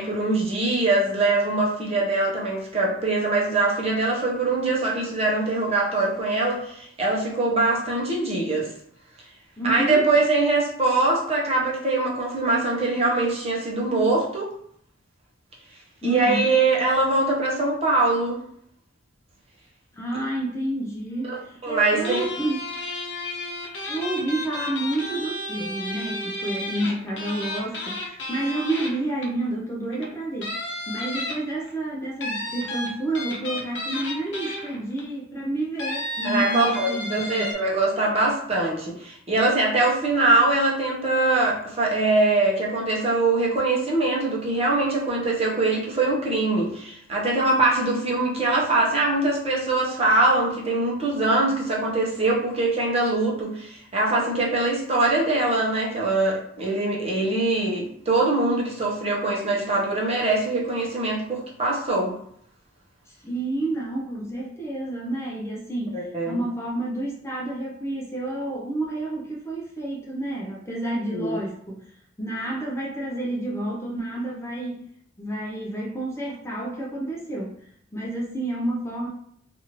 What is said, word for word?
por uns dias, leva uma filha dela também, fica presa, mas a filha dela foi por um dia, só que eles fizeram um interrogatório com ela, ela ficou bastante dias. Uhum. Aí depois, em resposta, acaba que tem uma confirmação que ele realmente tinha sido morto. E uhum. aí ela volta pra São Paulo. Ah, entendi. Mas eu, tem... eu ouvi falar muito do filme, né? Que foi aqui indicado ao Oscar, mas eu não vi ainda, eu tô doida pra ver. Mas depois dessa, dessa descrição sua, eu vou colocar aqui na minha lista de, pra me ver. Ah, qual você vai gostar bastante. E ela, assim, até o final, ela tenta é, que aconteça o reconhecimento do que realmente aconteceu com ele, que foi um crime. Até tem uma parte do filme que ela fala assim, ah, muitas pessoas falam que tem muitos anos que isso aconteceu, por que que ainda luto? Ela fala assim que é pela história dela, né, que ela, ele, ele, todo mundo que sofreu com isso na ditadura merece o reconhecimento por que passou. Sim, não, com certeza, né, e assim, é, é uma forma do Estado reconhecer um erro que foi feito, né, apesar de, lógico, nada vai trazer ele de volta, ou nada vai... Vai, vai consertar o que aconteceu. Mas, assim, é uma forma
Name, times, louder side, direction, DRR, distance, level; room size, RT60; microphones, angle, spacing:
voice 1, 0.0-8.7 9.6-14.5 16.0-18.4 21.6-22.2 36.2-62.1 65.9-66.4 71.1-71.4, right 2 dB, 30° right, -3 dB, 0.7 m, -23 dB
voice 2, 9.6-10.0 16.0-16.5 19.9-22.7 23.9-37.6 63.1-71.9 72.2-74.9 75.2-77.6 77.9-79.1, right 2 dB, 15° left, -3 dB, 0.4 m, -29 dB
sound 1, 22.0-29.5 29.9-30.1 30.4-31.7 32.2-35.0 35.8-37.5, left 2 dB, 70° left, 0.7 m, -32 dB
2.8 x 2.5 x 2.9 m, 0.67 s
head